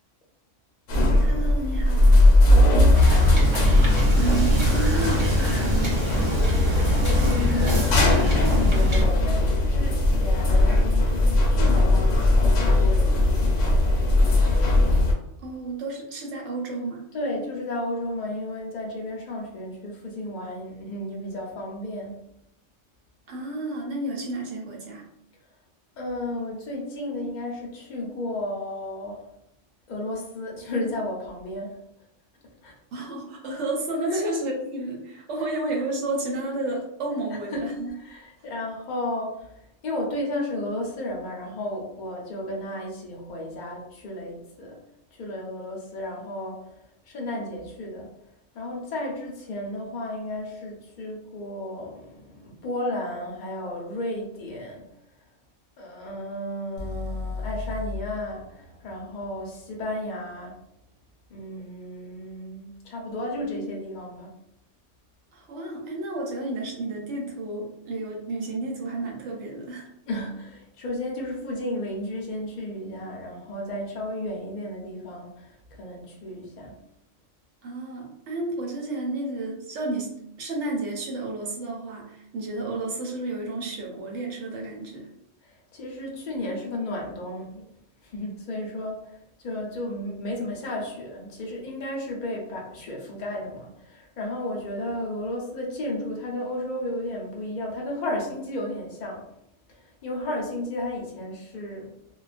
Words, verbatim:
哦，都是是在欧洲吗？对，就是在欧洲嘛，因为在这边上学，去附近玩，嗯，也比较方便。啊，那你有去哪些国家？嗯，我最近的应该是去过俄罗斯，就是在我旁边。哦，俄罗斯那确实挺，我以为你会说其他的欧盟国家。然后，因为我对象是俄罗斯人嘛，然后我就跟他一起回家去了一次，去了俄罗斯，然后圣诞节去的。然后在之前的话，应该是去过波兰，还有瑞典，嗯，爱沙尼亚，然后西班牙，嗯，差不多就这些地方吧。哇，哎，那我觉得你的你的地图旅游旅行地图还蛮特别的。首先就是附近邻居先去一下，然后再稍微远一点的地方可能去一下。啊，哎，我之前那个，就你圣诞节去的俄罗斯的话，你觉得俄罗斯是不是有一种雪国列车的感觉？其实去年是个暖冬，所以说就就没怎么下雪，其实应该是被把雪覆盖的嘛。然后我觉得俄罗斯的建筑它跟欧洲有点不一样，它跟赫尔辛基有点像，因为赫尔辛基它以前是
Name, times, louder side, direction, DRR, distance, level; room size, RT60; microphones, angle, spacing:
sound 1, 0.9-15.1, left 1 dB, 80° left, 1.0 m, -19 dB
voice 1, 1.2-2.1 4.2-6.4 15.4-17.0 23.3-25.1 32.9-37.9 65.3-69.9 77.6-85.1, right 2 dB, 70° right, -1 dB, 1.0 m, -31 dB
voice 2, 2.5-3.4 7.1-11.2 11.5-14.0 17.1-22.3 26.0-29.3 29.9-31.8 32.6-32.7 34.1-34.2 37.5-44.8 45.1-46.8 47.1-48.1 48.5-54.9 55.8-60.6 61.3-64.4 70.1-76.7 85.4-87.7 88.0-99.2 99.7-101.9, left 1 dB, 50° left, -1 dB, 0.6 m, -33 dB
Wind / Boat Water vehicle, 3.0-9.0, right 1 dB, 40° right, 0.4 m, -28 dB
sound 2, 56.8-60.7, left 4 dB, 90° right, 1.2 m, -36 dB
2.3 x 2.3 x 2.4 m, 0.78 s
omnidirectional pair, 1.3 m